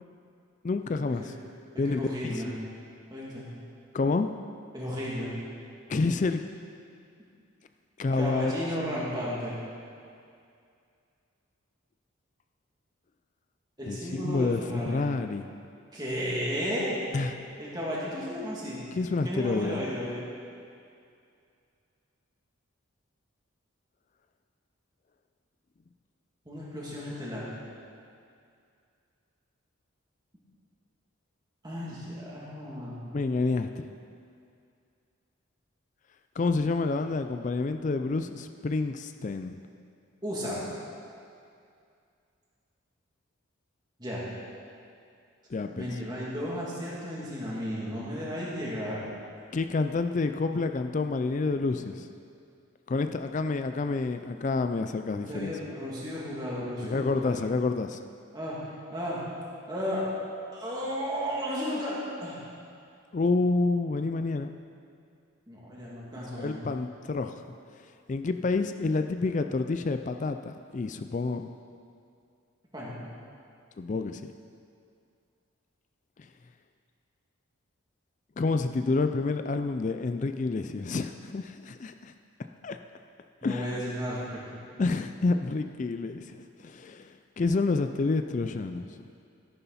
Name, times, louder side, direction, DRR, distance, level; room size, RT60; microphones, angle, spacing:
voice 1, 0.6-1.3 1.8-2.4 3.9-4.3 5.9-6.4 8.0-8.5 13.9-15.5 17.1-17.3 18.9-19.8 33.1-33.9 36.4-39.6 45.5-45.9 49.5-52.1 52.9-55.5 56.8-58.0 63.1-64.5 66.3-67.3 68.1-71.5 73.8-74.2 78.4-82.1 82.6-82.8 83.4-83.7 84.8-89.0, left 3 dB, 35° left, 8 dB, 0.3 m, -28 dB
voice 2, 1.8-2.5 3.1-3.5 4.7-5.3 8.1-9.5 13.8-15.0 15.9-16.9 17.6-18.8 19.2-20.2 26.5-27.5 31.6-33.0 40.2-40.6 44.0-44.2 45.7-49.0 55.1-57.4 58.3-58.6 58.9-59.2 59.7-60.0 60.5-62.4 65.5-66.6 72.7-73.0 83.4-84.3, equal, 20° right, -7 dB, 2.6 m, -34 dB
13.5 x 11.0 x 4.2 m, 2.4 s
head